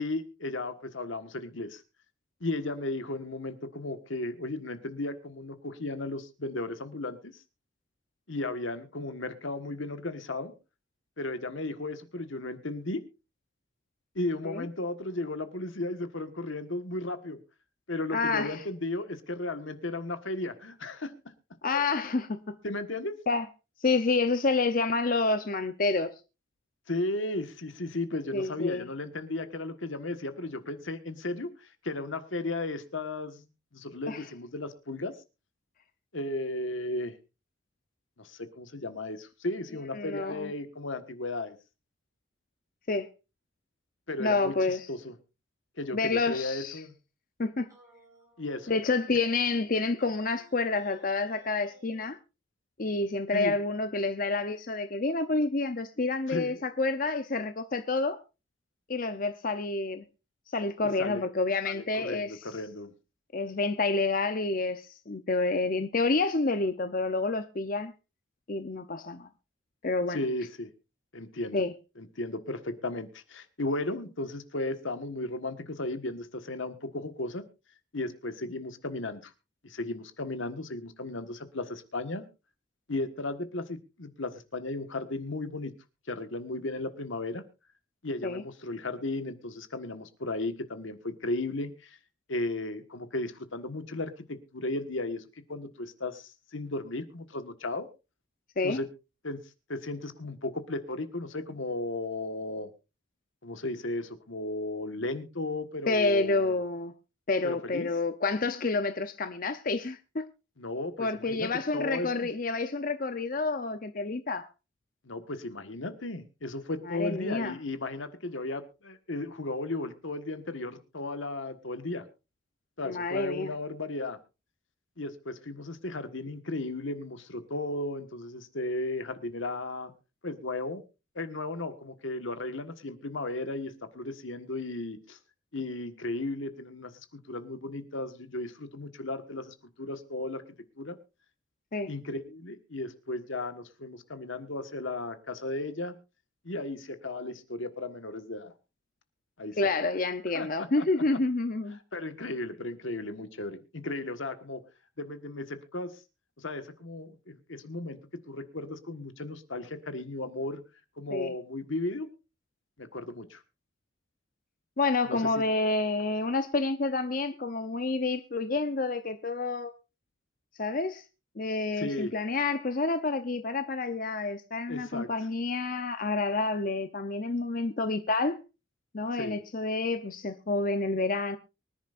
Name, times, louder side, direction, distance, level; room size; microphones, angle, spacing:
voice 1, 0.0-1.8 2.4-7.4 8.3-10.5 11.2-13.0 14.1-17.4 17.9-21.1 21.7-21.8 22.6-23.1 26.9-35.2 36.1-37.2 38.2-41.6 44.1-45.1 45.8-46.9 48.4-48.8 53.3-53.5 56.3-56.7 61.0-61.2 61.6-62.9 70.1-70.7 71.1-71.6 72.0-77.5 77.9-79.3 79.6-82.3 82.9-85.7 86.1-87.5 88.0-92.0 92.3-97.9 98.6-98.9 99.2-99.4 99.7-102.7 103.4-106.6 107.4-107.9 110.6-112.3 115.0-122.1 122.8-124.2 125.0-129.9 130.2-130.8 131.1-135.2 135.5-140.4 140.8-141.0 141.9-145.9 146.4-148.5 149.4-149.6 150.3-151.2 151.9-154.6 155.0-156.0 156.4-158.0 158.3-160.6 161.0-162.1 162.8-163.4 165.0-165.2 171.8-172.1 174.7-175.1 179.1-179.4, left 2 dB, 70° left, 1.5 m, -35 dB
voice 2, 18.1-18.6 21.6-22.5 23.3-23.5 23.8-26.1 28.3-28.9 34.1-34.2 39.9-40.5 42.9-43.1 44.2-44.9 45.9-46.8 47.4-47.7 48.7-52.2 52.8-58.2 58.9-60.0 60.5-62.3 63.3-67.9 68.5-69.3 69.8-70.2 71.5-71.7 88.2-88.4 98.6-98.8 105.9-106.9 107.3-110.3 111.0-114.5 116.9-117.5 122.8-123.5 141.7-141.9 149.6-151.8 161.1-161.3 164.8-169.7 170.6-171.0 171.4-178.4 178.9-181.4, left 3 dB, 45° left, 0.7 m, -29 dB
sound 1, 47.7-52.1, equal, 15° right, 6.4 m, -58 dB
24.0 x 10.5 x 2.6 m
head